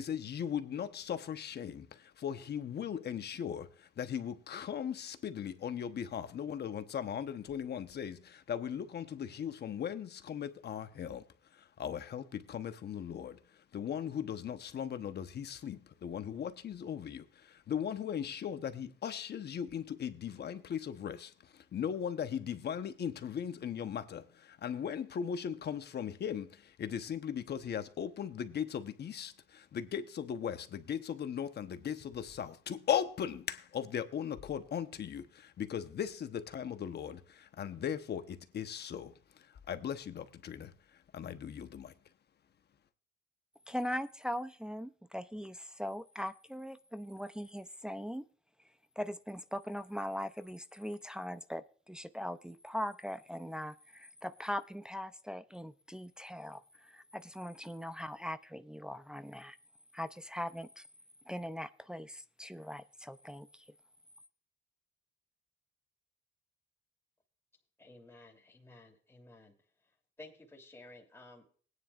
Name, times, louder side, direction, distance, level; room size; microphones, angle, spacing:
voice 1, 0.0-11.2 11.5-13.4 13.7-40.7 41.1-41.9, left 8 dB, 55° left, 1.0 m, -38 dB
voice 2, 43.7-48.3 49.0-59.6 59.9-60.9 61.3-63.6, equal, 5° right, 0.5 m, -40 dB
voice 3, 67.8-69.5 70.2-71.5, left 2 dB, 10° left, 2.8 m, -54 dB
20.0 x 9.6 x 2.5 m
cardioid pair, 90°, 20 cm